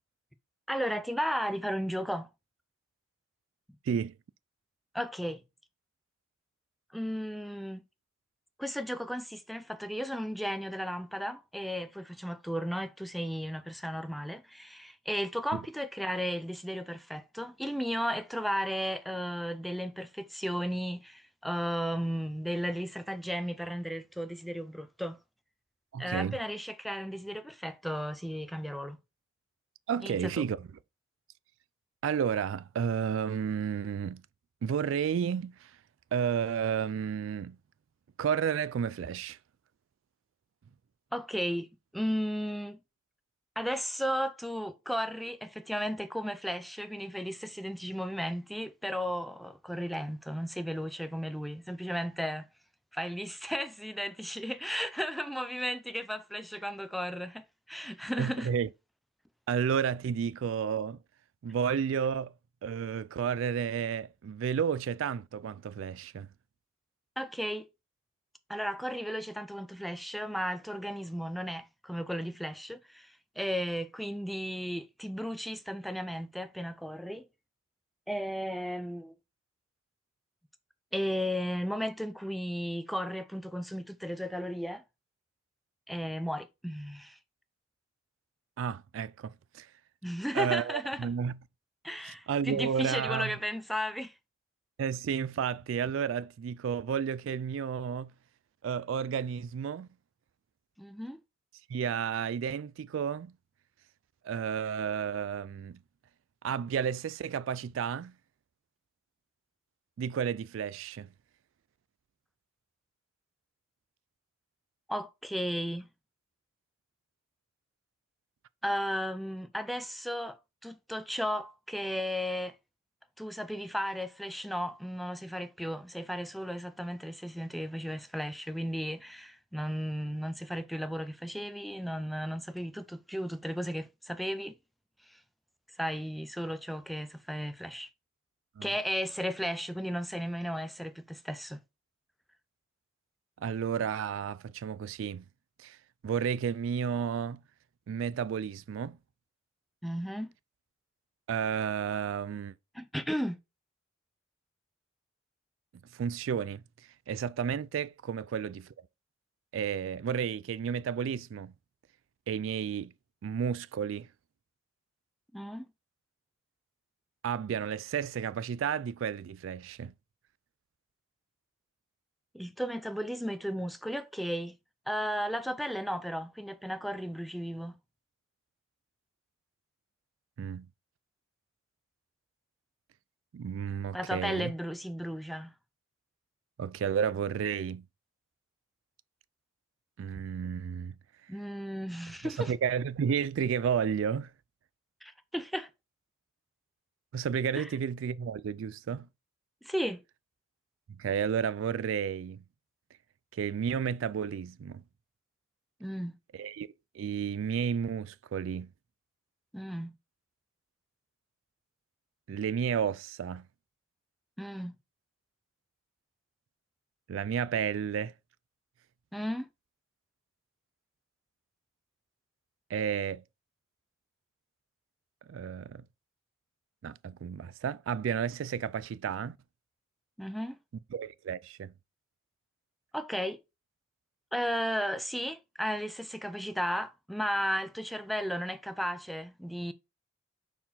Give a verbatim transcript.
Allora, ti va di fare un gioco? Sì, Ok. Mm, questo gioco consiste nel fatto che io sono un genio della lampada e poi facciamo a turno e tu sei una persona normale. E il tuo sì. compito è creare il desiderio perfetto. Il mio è trovare eh, delle imperfezioni, ehm, del- degli stratagemmi per rendere il tuo desiderio brutto. Eh, Ok, appena riesci a creare un desiderio perfetto, si cambia ruolo. ok, Inizia tu. figo. Allora, ehm, vorrei ehm, correre come Flash. Ok. mm, Adesso tu corri effettivamente come Flash, quindi fai gli stessi identici movimenti, però corri lento, non sei veloce come lui, semplicemente fai gli stessi identici movimenti che fa Flash quando corre. Ok. Allora ti dico, voglio eh, correre veloce tanto quanto Flash. Ok, allora corri veloce tanto quanto Flash, ma il tuo organismo non è come quello di Flash, e quindi ti bruci istantaneamente appena corri. Ehm, E nel momento in cui corri, appunto, consumi tutte le tue calorie e muori. Ah, ecco. Eh, Più difficile di quello allora, che pensavi. eh sì, infatti, allora ti dico, voglio che il mio eh, organismo Mhm. sia identico, ehm, abbia le stesse capacità di quelle di Flash. Ok. Ehm, adesso tutto ciò che tu sapevi fare, Flash no, non lo sai fare più, sai fare solo esattamente le stesse identiche che faceva Flash, quindi non, non sai fare più il lavoro che facevi, non, non sapevi tutto più, tutte le cose che sapevi, sai solo ciò che sa fare Flash, Ah. che è essere Flash, quindi non sai nemmeno essere più te stesso. Allora facciamo così. Vorrei che il mio metabolismo Mhm. ehm, funzioni esattamente come quello di Flash. E vorrei che il mio metabolismo e i miei muscoli Mm. abbiano le stesse capacità di quelli di Flash. Il tuo metabolismo e i tuoi muscoli, ok. Eh, la tua pelle no, però, quindi appena corri bruci vivo. Mm. Mm, La ok, tua pelle bru- si brucia. ok, allora vorrei mm, Mm. posso applicare tutti i filtri che voglio? Posso applicare tutti i filtri che voglio, giusto? Sì. Ok, allora vorrei che il mio metabolismo Mm, e i, i miei muscoli, mm, le mie ossa, mm, la mia pelle mm. e eh, no, ecco, basta, abbiano le stesse capacità Mhm. di quelle di Flash. Ok. Eh, sì, hai le stesse capacità, ma il tuo cervello non è capace di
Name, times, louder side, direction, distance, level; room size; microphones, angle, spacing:
voice 1, 0.7-2.3 4.9-5.4 6.9-7.8 8.6-25.2 26.0-29.0 30.0-30.5 41.1-41.7 41.9-42.8 43.6-52.5 52.9-58.5 67.2-67.7 68.5-77.3 78.1-79.2 80.9-84.8 85.9-87.2 90.0-91.1 91.8-94.1 100.8-101.2 114.9-115.9 118.6-120.4 120.6-122.5 123.2-134.5 135.8-137.9 138.6-141.6 149.8-150.3 152.7-153.4 165.3-165.7 172.3-174.5 174.9-177.7 183.9-185.5 191.3-192.5 195.0-195.7 197.5-197.7 199.6-200.0 205.8-206.1 209.5-209.9 214.4-214.7 219.1-219.5 230.2-230.6 232.9-233.4 234.3-239.7, equal, ahead, 0.4 m, -34 dB
voice 2, 25.9-26.4 29.9-30.7 32.0-34.2 34.6-35.7 36.1-37.6 38.2-39.4 58.2-58.7 59.5-61.0 61.4-62.3 62.6-66.3 88.6-89.7 90.3-91.4 92.0-93.4 94.8-98.1 98.6-99.9 101.7-103.3 104.2-105.8 106.4-108.1 110.0-111.1 138.6-138.7 143.4-145.2 145.6-145.8 146.0-147.4 147.9-149.0 151.3-152.5 155.9-156.6 157.1-158.7 159.5-161.5 162.3-162.9 163.2-164.1 167.2-169.9 180.4-180.7 183.3-184.5 186.6-187.8 190.0-191.0 192.4-194.3 197.1-199.1 201.0-202.4 203.3-204.8 206.3-206.7 206.9-208.7 212.3-213.5 217.1-218.1 222.7-223.2 225.3-225.8 226.8-229.4 230.9-231.7, right 7 dB, 75° right, 0.3 m, -32 dB
5.7 x 4.5 x 4.1 m
head